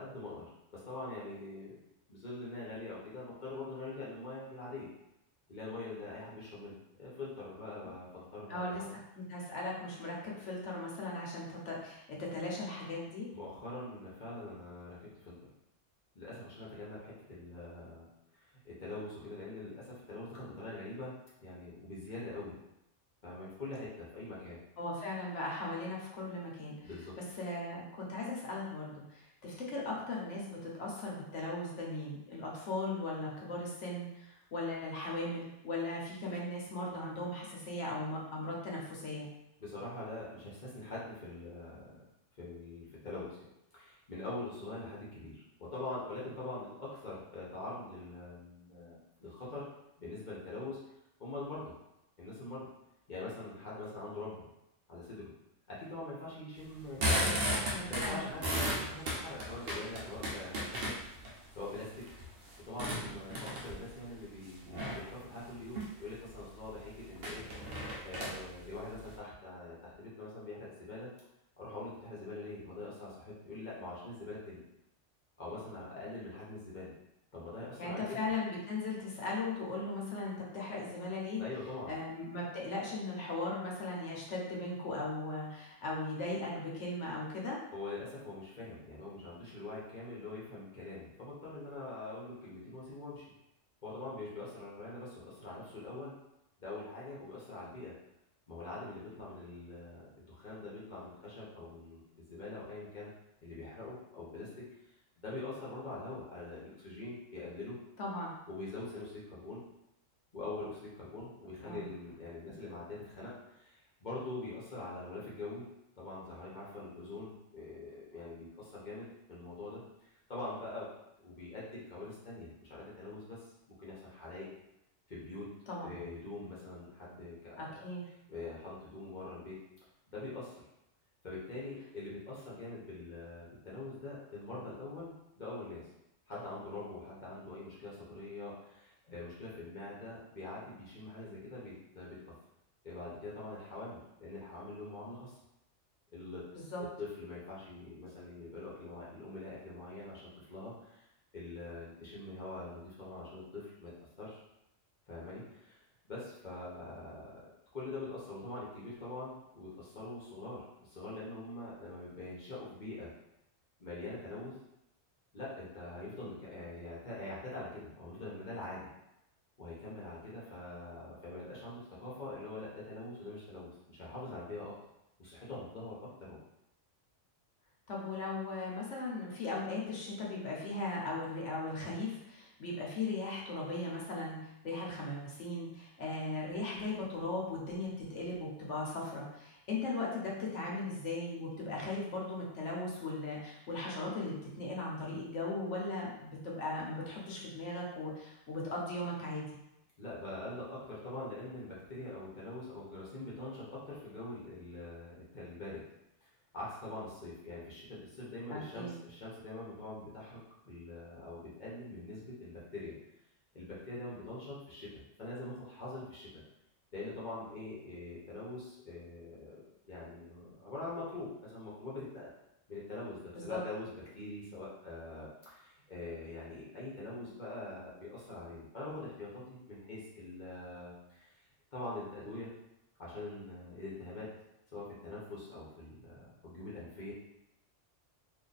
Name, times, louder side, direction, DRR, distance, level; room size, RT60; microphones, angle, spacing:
voice 1, 0.0-1.8 2.1-4.9 5.5-8.9 13.3-15.5 16.1-18.1 18.4-22.6 23.2-24.6 26.8-27.2 39.6-42.0 42.4-49.7 50.0-50.8 51.2-51.7 52.2-52.7 53.1-54.5 54.9-55.3 55.7-57.4 57.9-61.0 61.5-62.1 62.7-71.1 71.6-74.6 75.4-76.9 77.3-78.2 81.4-82.0 87.7-93.3 93.8-96.1 96.6-97.9 98.5-102.0 102.3-103.1 103.4-104.7 105.2-107.8 108.5-109.7 110.3-115.7 116.0-119.8 120.3-120.9 121.2-123.5 123.8-124.5 125.1-125.5 125.8-127.8 128.3-129.6 130.1-130.6 131.2-135.9 136.3-142.2 142.8-145.3 146.1-146.4 146.8-151.1 151.3-154.4 155.1-155.8 156.1-157.4 157.7-163.1 163.8-164.6 165.3-168.9 169.6-174.7 175.2-176.4 200.0-205.9 206.5-212.9 213.5-216.3 216.9-222.3 222.7-231.4 231.7-232.5 233.0-234.4 234.7-237.1, left 2 dB, 45° left, -7 dB, 0.9 m, -44 dB
voice 2, 8.5-8.8 9.1-13.3 24.8-26.9 27.4-39.3 57.0-58.2 77.8-81.4 81.9-87.6 108.0-108.3 111.6-111.9 125.7-125.9 127.5-128.0 146.5-146.8 177.9-199.5 208.5-209.0 223.3-223.6, left 2 dB, 75° left, -3 dB, 1.2 m, -38 dB
sound 1, 56.7-61.3 61.8-63.9 64.6-65.1 65.6-65.9 66.3-66.4 66.7-66.8 67.2-69.2, equal, 60° right, 0.9 m, -35 dB
2.6 x 2.6 x 3.9 m, 0.85 s
omnidirectional pair, 1.2 m